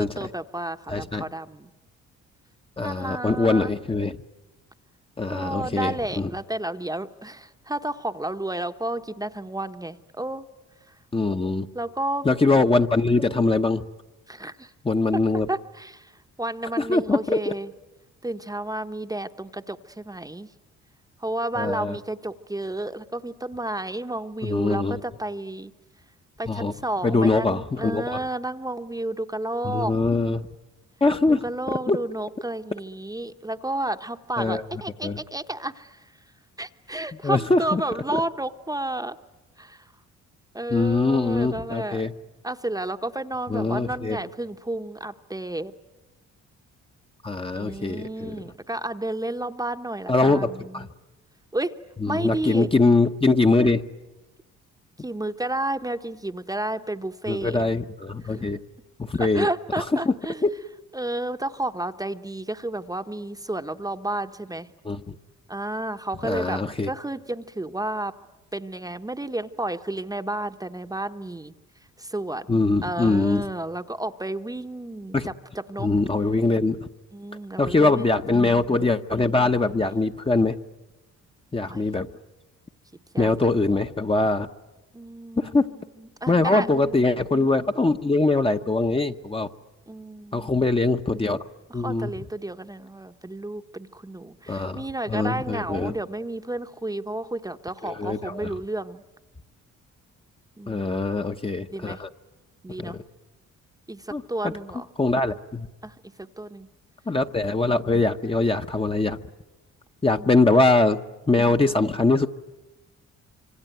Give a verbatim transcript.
เจอแบบว่าขาวดำขาวดำน่ารักอ้วนๆหน่อยใช่ไหมอ่าก็โอเคได้แหละอืมแล้วแต่เราเลี้ยงถ้าเจ้าของเรารวยเราก็กินได้ทั้งวันไงโอ้อืมแล้วก็เราคิดว่าวันวันหนึงจะทำอะไรบ้างวันวันหนึ่งแบบวันวันหนึ่งโอเคตื่นเช้ามามีแดดตรงกระจกใช่ไหมเพราะว่าบ้านเรามีกระจกเยอะแล้วก็มีต้นไม้มองวิอืวเราก็จะมไปไปอ๋อชั้นสองไปดูไปนั่งนกเหรอเอดูนกเหรออนั่งมองวิวดูกระรอเกออดูกระรอกดูนกอะไรอย่างนี้แล้วก็ทำเอปากแบบเอ๊ะเอ๊ะเอ๊ะอเอ๊ะเอ๊ะอะทำตัวแบบล่อนกมาเอออืมอืมนั่นแหละโอเคอ่ะเสร็จแล้วเราก็ไปนอนอืแบบว่ามโอเคนอนหงายพึ่งพุงอัปเดตอ่าอืโอเคเอมอแล้วก็อ่ะเดินเล่นรอบบ้านหน่อยละกันเราต้องแบบอุ๊ยอืมเราไม่ดีกินกินกินกี่มื้อดีกี่มื้อก็ได้แมวกินกี่มื้อก็ได้เป็นบุฟเฟ่ต์ มื้อก็ได้อ่าโอเคบุฟเฟ่ต์ เออเจ้าของเราใจดีก็คือแบบว่ามีสวนรอบๆบ้านใช่ไหมอืมอ่าเขาก็อ่าเลยแบบโอเคก็คือยังถือว่าเป็นยังไงไม่ได้เลี้ยงปล่อยคือเลี้ยงในบ้านแต่ในบ้านมีสวนอืมเอออืมแล้วก็ออกไปวิ่งโอเคจับจับนกอืมเอาไปวิ่งเล่นอืมเอาเราคิดไปวิ่งว่าแบบอยากเป็นเล่นแมวตัวเดียวในบ้านเลยแบบอยากมีเพื่อนไหมอยากโอ้ยมีแบบคิดแมยากแฮะตัวอื่นไหมแบบว่าอืมอ่ะไม่เพราะว่าปกติไงคนรวยเขาต้องเลี้ยงแมวหลายตัวไงผมว่าอืเขาคงไม่ม ได้เลี้ยงตัวเดียวหรอกอืเขาอาจมจะเลี้ยงตัวเดียวก็ได้นะแบบเป็นลูกเป็นคุณหนูอ่ามีหน่อยเออก็ได้เหงาเออเออเดี๋ยวไม่มีเพื่อนคุยเพราะว่าคุยกับเจ้าของเอก็คงอเดี๋ยวไม่รู้เรื่องอือ่ามโอเคดีไหมอ่าดีเนาะเอออีกสักตัวก็หนึ่งเหรอคงได้แหละอ่ะอีกสักตัวหนึ่งก็แล้วแต่ว่าเราเอออยากเราอยากทำอะไรอยากอยากเป็นแบบว่าแมวที่สำคัญที่สุด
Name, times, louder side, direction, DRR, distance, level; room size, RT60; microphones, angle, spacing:
voice 1, 0.0-1.7 2.8-3.7 5.3-10.5 10.9-11.0 11.7-12.3 14.3-14.7 15.5-16.1 16.4-17.7 18.2-20.5 21.2-25.7 26.4-29.9 31.3-36.0 36.6-39.2 39.6-39.9 40.5-42.1 42.4-45.7 47.5-50.9 51.5-51.7 52.1-52.7 55.0-57.6 59.1-60.5 60.9-64.7 65.5-68.1 68.5-71.5 72.0-75.9 77.1-78.1 81.6-81.8 83.1-83.5 84.9-85.7 86.0-86.7 89.9-90.5 91.7-99.0 100.6-101.0 101.7-102.0 102.6-103.0 103.9-104.9 105.8-106.7 110.1-110.3, right 1 dB, 10° right, 8 dB, 0.9 m, -31 dB
voice 2, 0.9-1.2 2.8-4.2 5.2-6.3 11.1-11.7 12.2-13.8 14.8-15.5 16.8-17.5 21.6-21.9 24.4-25.0 26.5-26.7 27.0-28.2 29.6-30.5 31.0-31.4 31.9-32.0 34.4-34.6 35.0-35.2 37.2-37.8 40.7-42.1 43.5-44.2 47.2-48.4 50.1-50.9 52.0-53.8 57.3-58.6 59.0-59.5 59.8-60.1 60.4-60.5 64.8-65.1 66.2-66.9 72.5-73.4 75.1-75.3 75.8-76.8 77.6-80.6 81.5-82.1 83.2-84.5 85.4-85.6 86.3-89.5 90.3-91.4 91.7-92.1 94.5-95.9 97.8-98.5 100.7-102.1 102.8-103.0 104.1-104.5 105.0-105.7 107.1-109.2 110.0-111.0 111.3-112.3, left 3 dB, 20° left, 6 dB, 0.9 m, -22 dB
26.0 x 24.5 x 9.1 m, 1.1 s
cardioid pair, 90°, 30 cm